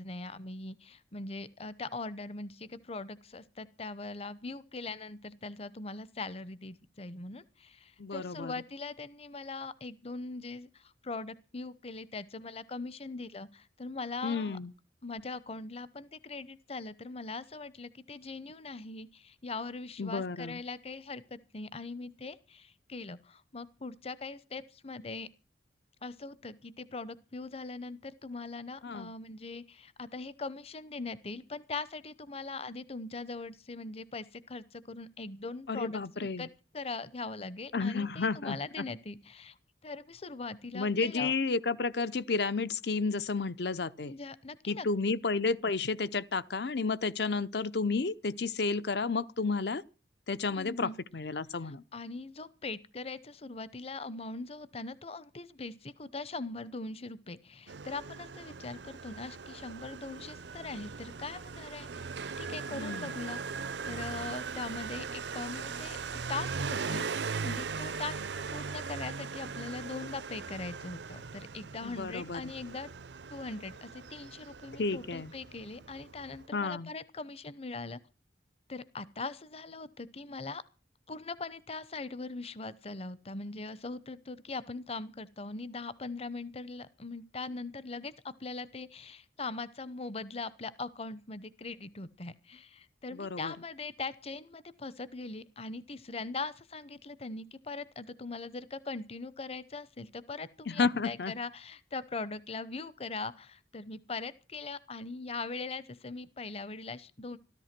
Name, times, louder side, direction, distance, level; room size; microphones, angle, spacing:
voice 1, 0.0-14.6 15.0-25.3 26.0-36.5 36.7-39.6 39.8-41.3 44.0-45.1 50.5-50.9 51.6-63.4 63.8-72.9 73.3-78.0 78.7-80.6 81.1-107.4, left 3 dB, 35° left, 0.8 m, -41 dB
voice 2, 8.0-8.5 14.2-14.7 20.0-20.6 28.8-29.1 35.7-36.5 37.7-38.8 40.7-44.1 44.7-49.8 50.3-51.8 62.7-63.1 71.8-72.4 74.8-75.3 76.5-76.9 93.1-93.5 100.7-101.3, left 4 dB, 70° left, 0.7 m, -32 dB
Motorcycle, 57.7-76.5, right 5 dB, 80° right, 0.7 m, -39 dB
14.0 x 13.5 x 6.0 m
head